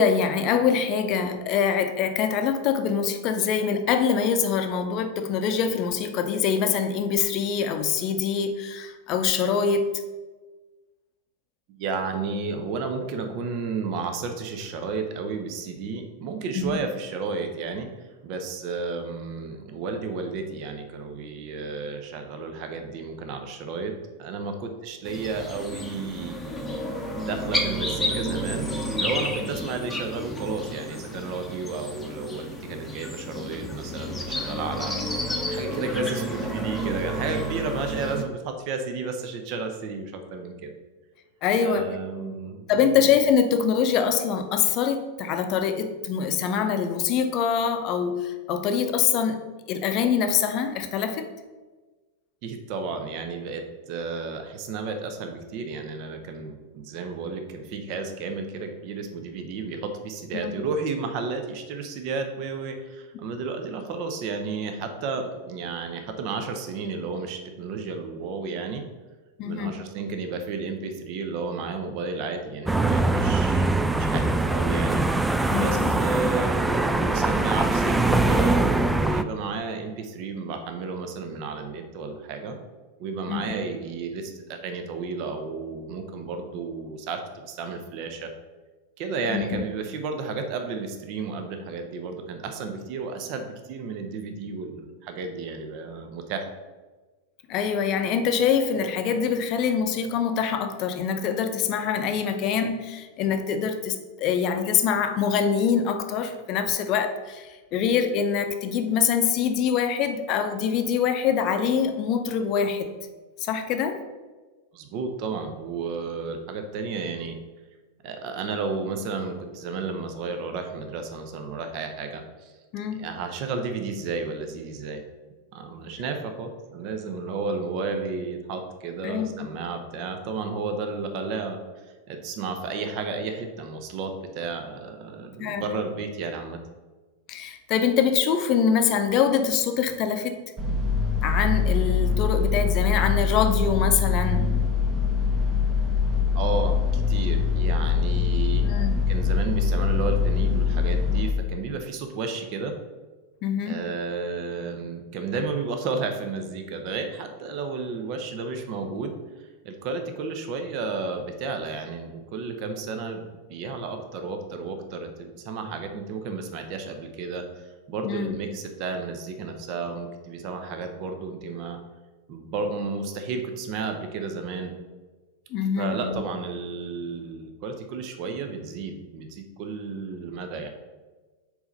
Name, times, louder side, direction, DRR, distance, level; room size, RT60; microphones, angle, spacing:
voice 1, 0.0-10.0 16.6-16.8 41.4-41.9 42.7-49.4 49.7-51.3 60.3-60.5 69.4-69.8 75.5-75.9 83.3-83.5 89.3-89.6 97.5-112.9 113.4-114.0 122.7-123.0 129.0-129.3 135.4-135.6 137.3-140.4 141.2-144.6 148.6-149.0 153.4-153.7 168.0-168.4 175.5-176.2, left 7 dB, 40° left, 7 dB, 0.6 m, -24 dB
voice 2, 11.7-17.9 18.2-23.9 24.2-26.4 27.2-34.9 35.5-40.7 41.6-43.1 52.4-68.8 69.4-73.7 73.9-75.0 75.5-82.6 83.0-87.2 87.5-88.3 89.0-96.4 114.7-117.3 118.0-122.5 122.9-125.0 125.5-136.6 146.3-148.6 149.1-152.7 153.7-171.8 172.3-174.7 175.8-180.7, right 4 dB, 45° right, 6 dB, 0.7 m, -32 dB
sound 1, 25.0-38.2, equal, 10° left, 0.8 m, -31 dB
sound 2, 72.7-79.2, right 2 dB, 5° right, 0.3 m, -22 dB
sound 3, 140.6-151.3, left 5 dB, 25° right, 0.9 m, -23 dB
4.7 x 4.2 x 5.1 m, 1.3 s
figure-of-eight pair, 90°, 0 cm